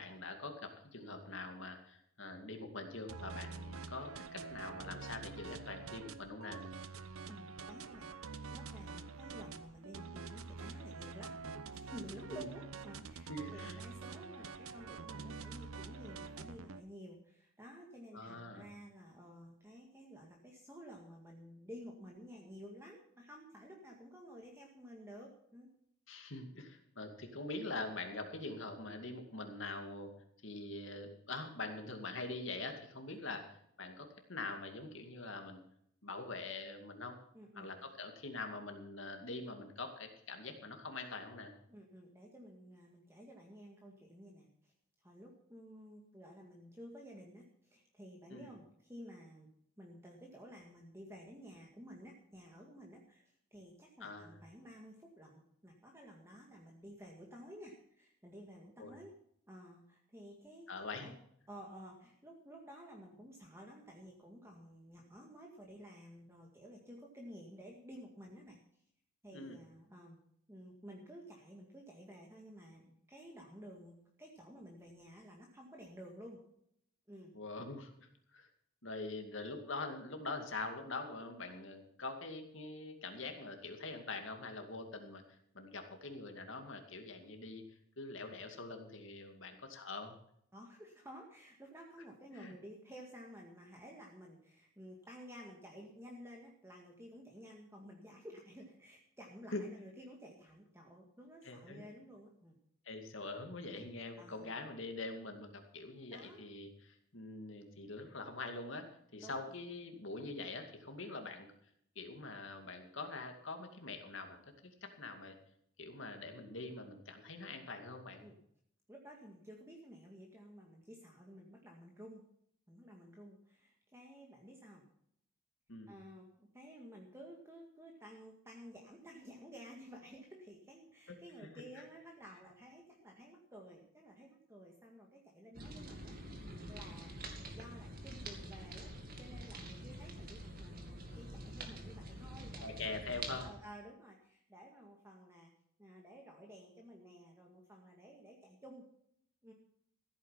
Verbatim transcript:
Bạn đã có gặp cái trường hợp nào mà, ờ, đi một mình chưa? Và bạn có cách nào mà làm sao để giữ an toàn khi đi một mình hông nè? Ừm, có nha bạn. Rất là cái lần mà mình đi một mình á thì cảm thấy là nhiều lắm, nhiều lắm luôn á. Ờ, thì đa số là cái công việc của mình nó phải di chuyển nhiều, phải đi lại nhiều. Đó, cho nên thành À. ra là, ờ, cái cái, gọi là, cái số lần mà mình đi một mình á nha, nhiều lắm, mà hông phải lúc nào cũng có người đi theo mình được. Ừm. Ờ, thì không biết là bạn gặp cái trường hợp mà đi một mình nào thì, ờ á, bạn bình thường bạn hay đi vậy á, thì không biết là bạn có cách nào mà, giống kiểu như là, mình bảo vệ mình hông? Ừm, Hoặc ừm. là có cỡ khi nào mà mình, ờ, đi mà mình có cái cái cảm giác mà nó không an toàn hông nè? Ừm, ừm, để cho mình, à, mình kể cho bạn nghe câu chuyện vầy nè. Hồi lúc, ưm, gọi là, mình chưa có gia đình á, thì bạn biết Ừm. hông? Khi mà mình từ cái chỗ làm mình đi về đến nhà của mình á, nhà ở của mình á, thì chắc là tầm À. khoảng ba mươi phút lận. Mà có cái lần đó là mình đi về buổi tối nha, mình đi về buổi Ôi. tối. Ờ, thì cái Sợ vậy? chỗ ờ, ờ, lúc lúc đó là mình cũng sợ lắm, tại vì cũng còn nhỏ mới vừa đi làm, rồi, kiểu là, chưa có kinh nghiệm để đi một mình á bạn. Thì, Ừm. à, ờ, ừm, mình cứ chạy, mình cứ chạy về thôi, nhưng mà cái đoạn đường cái chỗ mà mình về nhà á là nó không có đèn đường luôn. Ừm. Wow! Rồi rồi lúc đó lúc đó làm sao? Lúc đó, ơ, bạn, ờ, có cái cái cảm giác mà, kiểu, thấy an toàn hông? Hay là vô tình mà mình gặp một cái người nào đó mà, kiểu, dạng như đi cứ lẻo đẻo sau lưng thì bạn có sợ hông? Có, có, lúc đó có một cái người đi theo sau mình, mà hễ là mình, ừm, tăng ga mình chạy nhanh lên á, là người kia cũng chạy nhanh, còn mình giả lại là chậm lại là người kia cũng chạy chậm. Trời ơi, lúc đó Ê, sợ thế ghê lắm luôn á, ừm. ê, sao ớn quá vậy? Nghe một con Ờ. gái mà đi đêm một mình mà gặp kiểu như vậy Đó. thì, ừm, thì rất là hông hay luôn á. Thì sau Đúng. cái buổi như vậy á, thì không biết là bạn, kiểu mà, bạn có ra có mấy cái mẹo nào, hoặc có cái cách nào mà, kiểu mà, để mình đi mà mình cảm thấy nó an toàn hơn hông bạn? Ừm, lúc đó thì mình chưa có biết cái mẹo gì hết trơn, mà mình chỉ sợ mình bắt đầu mình run, mình bắt đầu mình run. Cái bạn biết sao hông? Ờ, Ừm. cái mình cứ cứ cứ tăng tăng giảm, tăng giảm ga như vậy á, thì cái cái người kia á mới bắt đầu là thấy chắc là thấy mắc cười, chắc là thấy mắc cười, xong rồi cái chạy lên nói với mình á là do là chung đường về á, cho nên là người kia thấy mình đi một mình mà người kia chạy theo mình như vậy thôi, Kè để kè để theo phải hông? ờ, ờ, đúng rồi, để mà một phần là, à, để rọi đèn cho mình nè, rồi một phần là để để chạy chung. Ừm.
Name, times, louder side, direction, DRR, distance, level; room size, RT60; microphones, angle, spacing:
voice 1, 0.0-6.6 12.3-12.5 13.3-13.8 18.1-18.7 26.1-30.1 30.4-35.6 36.0-37.2 37.6-41.5 48.3-48.5 54.0-54.3 58.8-58.9 60.7-61.1 69.3-69.6 77.3-78.5 78.8-85.2 85.5-87.6 88.0-90.1 92.3-92.5 99.5-99.6 101.4-101.9 102.8-108.9 109.1-111.5 112.0-114.4 114.6-115.3 115.8-118.2 125.7-125.9 131.1-131.2 131.4-131.5 142.6-143.5, left 3 dB, 60° left, 5 dB, 2.3 m, -44 dB
sound 1, 3.1-16.8, right 4 dB, 80° right, 0.8 m, -47 dB
voice 2, 7.3-11.3 11.7-25.7 37.3-37.7 41.7-44.7 45.0-49.5 49.8-59.1 59.5-61.1 61.5-68.6 69.2-70.2 70.5-76.4 77.1-77.3 90.5-102.6 104.2-104.5 106.1-106.4 109.2-109.5 118.2-118.4 118.9-122.2 122.7-124.8 125.9-136.2 136.4-142.7 143.4-145.5 145.8-148.8 149.4-149.5, equal, 10° right, 0 dB, 1.9 m, -53 dB
sound 2, 135.5-143.5, right 1 dB, 45° right, 2.3 m, -47 dB
15.0 x 9.0 x 5.8 m, 0.69 s
head